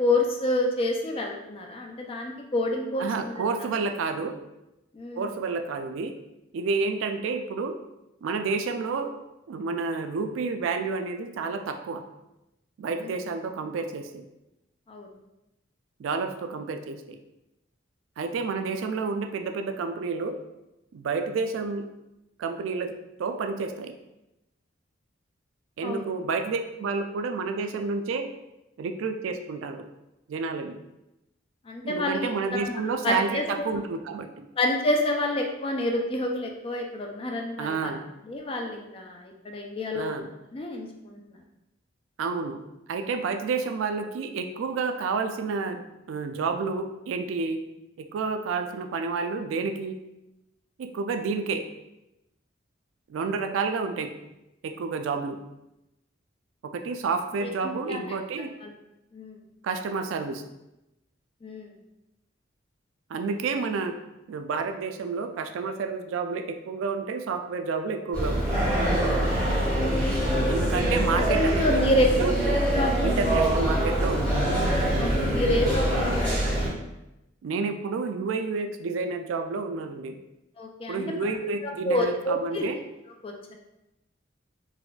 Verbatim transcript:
Course చేసి వెళ్తున్నారా? అంటే దానికి కోడింగ్ కోర్స్ అహా! కోర్స్ ఉందంటారా? వల్ల కాదు. హ్మ్. కోర్స్ వల్ల కాదిది. ఇది ఏంటంటే ఇప్పుడు మన దేశంలో మన రూపీ వాల్యూ అనేది చాలా తక్కువ. బయట హ్మ్. దేశాలతో కంపేర్ చేస్తే. అవును. డాలర్స్‌తో కంపేర్ చేస్తే. అయితే మన దేశంలో ఉండే పెద్ద పెద్ద కంపెనీలు బయట దేశం కంపెనీలతో పనిచేస్తాయి. ఎందుకు? అవును. బయట దేశం వాళ్ళు కూడా మన దేశం నుంచే రిక్రూట్ చేసుకుంటారు జనాలని. అంటే వాళ్ళు ఎందుకంటే మన ఇక్కడ దేశంలో సాలరీ పనిచేసే తక్కువుంటుంది కాబట్టి. పనిచేసే వాళ్ళెక్కువ, నిరుద్యోగులెక్కువ ఇక్కడున్నారని ఆ! వాళ్ళకర్థమయ్యి వాళ్ళింకా ఇక్కడ ఇండియాలో ఆ! వాళ్ళనే ఎంచుకుంటున్నారు. అవును. అయితే బయట దేశం వాళ్ళకి ఎక్కువగా కావాల్సిన ఆహ్, జాబ్‌లు ఏంటి? ఎక్కువగా కావాల్సిన పనివాళ్ళు దేనికి? ఎక్కువగా దీనికే. రెండు రకాలుగా ఉంటాయి ఎక్కువగా జాబ్‌లు. ఒకటి సాఫ్ట్‌వేర్ జాబు, దేనికి అని ఎన్ని ఇంకోటి రకాలు? హ్మ్. Customer service. హ్మ్. అందుకే మన భారతదేశంలో కస్టమర్ సర్విస్ జాబ్‌లు ఎక్కువగా ఉంటాయి. సాఫ్ట్‌వేర్ జాబ్‌లు ఎక్కువగా ఉంటాయి. ఎందుకంటే మార్కెట్ ఇప్పుడు అనేది మీరే సాఫ్ట్‌వేర్ జాబ్‌లో ఇంటర్నేషనల్ మార్కెట్‌లో ఉంది. ఓకే. మీరే సాఫ్ట్‌వేర్ జాబ్‌లో నేనిప్పుడు యూఐ, యూఎక్స్ డిజైనర్ జాబ్‌లో ఉన్నానండి. ఓకే. ఇప్పుడు అంటే యూఐ, యూఎక్స్ డిజైనర్ జాబ్ అంటే మనకొచ్చింది.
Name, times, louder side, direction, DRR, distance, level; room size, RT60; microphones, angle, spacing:
voice 1, 0.0-3.3 4.9-5.3 13.0-13.2 14.9-15.1 25.8-26.0 31.7-33.4 34.6-37.9 38.3-40.3 40.5-41.2 57.4-58.0 58.6-58.7 59.1-59.4 61.4-61.7 71.1-72.0 72.7-73.3 75.0-76.7 80.6-81.0 81.6-82.7 83.2-83.5, left 1 dB, 30° left, 2 dB, 0.4 m, -28 dB
voice 2, 3.0-4.4 5.2-6.1 6.5-7.7 8.2-9.1 9.5-12.0 12.8-14.2 16.0-17.2 18.2-20.4 20.9-21.9 22.4-22.9 23.2-23.9 25.8-28.3 28.8-29.8 30.3-30.8 31.8-34.5 37.6-38.0 39.9-40.3 42.2-42.6 42.9-47.6 48.0-50.0 50.8-51.6 53.1-54.1 54.6-55.4 56.6-58.5 59.6-60.4 63.1-63.9 64.3-68.6 70.5-71.8 72.2-72.4 73.0-74.4 77.4-80.1 80.9-82.8, right 4 dB, 80° right, 7 dB, 0.3 m, -30 dB
sound 1, 68.1-76.7, right 1 dB, 5° left, 1.3 m, -24 dB
4.0 x 2.3 x 2.2 m, 0.91 s
head